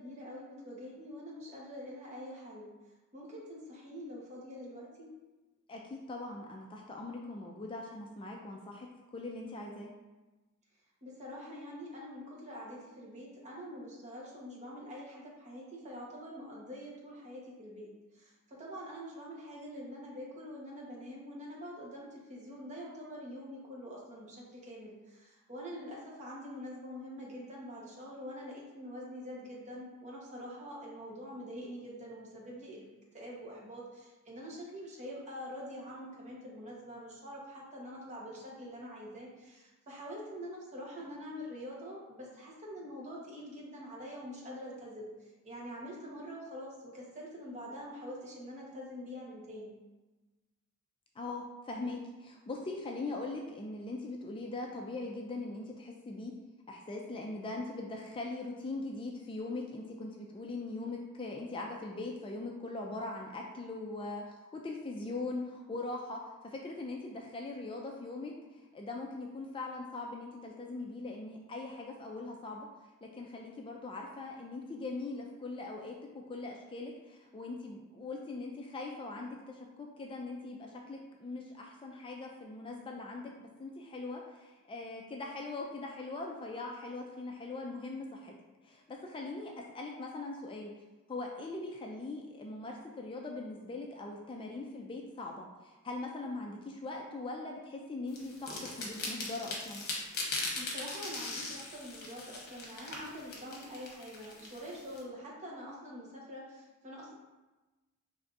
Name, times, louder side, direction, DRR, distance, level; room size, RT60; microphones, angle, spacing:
voice 1, 0.0-2.7 3.1-5.1 11.0-32.9 33.1-49.7 100.5-107.1, equal, 35° right, -4 dB, 1.1 m, -45 dB
voice 2, 5.7-9.9 51.2-56.3 56.7-64.2 64.5-72.7 73.0-75.9 76.3-88.3 88.6-90.7 91.1-98.5 98.8-99.9, left 2 dB, 25° left, 0 dB, 0.3 m, -41 dB
sound 1, 98.1-105.0, left 3 dB, 45° left, 1.0 m, -40 dB
5.3 x 3.4 x 2.5 m, 1.1 s
head